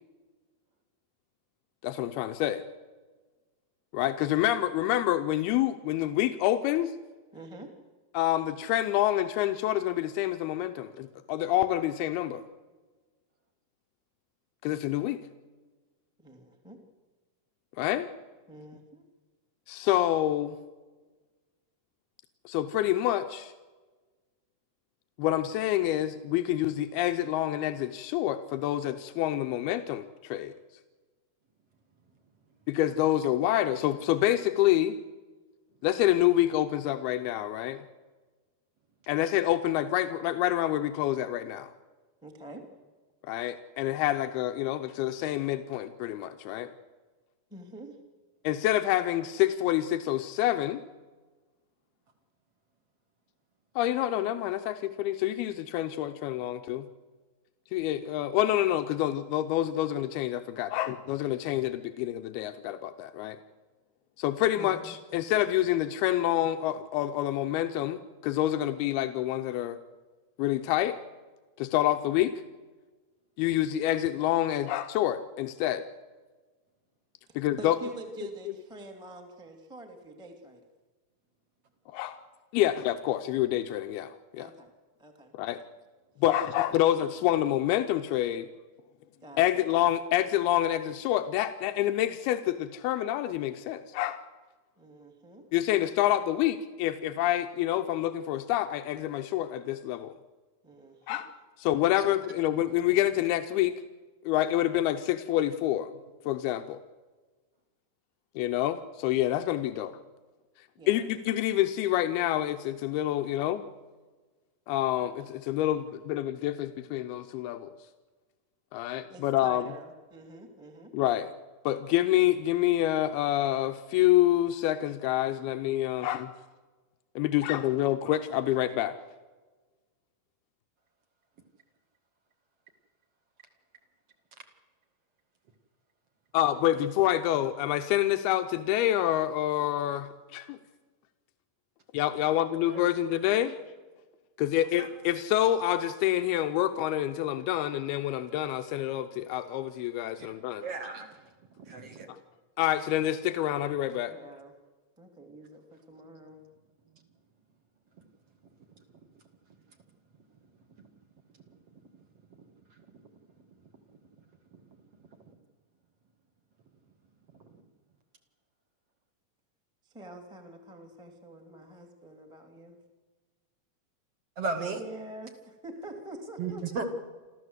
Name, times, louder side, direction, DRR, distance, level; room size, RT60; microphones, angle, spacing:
voice 1, 1.8-2.6 3.9-6.9 8.1-12.4 14.6-15.2 17.8-18.1 19.7-20.6 22.5-23.5 25.2-30.5 32.7-35.0 35.8-37.8 39.1-41.7 43.3-46.7 48.4-50.8 53.8-56.9 57.7-63.4 64.2-69.8 70.4-71.0 71.6-72.3 73.4-75.8 77.4-77.8 81.9-82.2 82.5-84.5 85.3-85.6 86.2-88.5 89.4-94.2 95.5-100.2 101.1-101.3 101.6-103.7 104.3-105.9 106.3-106.8 108.4-110.0 110.9-113.6 114.7-117.7 118.7-119.7 120.9-121.3 121.7-126.3 127.2-129.0 136.3-140.6 141.9-143.6 144.4-150.6 152.6-154.1, left 13 dB, 90° left, 8 dB, 2.7 m, -27 dB
voice 2, 7.3-7.7 16.2-16.8 18.5-19.0 42.2-42.6 47.5-48.0 64.5-64.9 77.4-80.6 84.4-84.7 85.0-85.6 89.2-89.7 94.8-95.4 100.6-101.2 110.8-111.1 119.1-120.9 154.1-154.5 155.0-156.5 169.8-172.8 174.7-176.6, right 2 dB, ahead, 2 dB, 1.4 m, -46 dB
voice 3, 150.6-151.1 151.7-152.1 174.4-174.8 176.4-176.8, right 4 dB, 45° right, 4 dB, 2.6 m, -34 dB
28.0 x 14.0 x 8.0 m, 1.3 s
omnidirectional pair, 4.3 m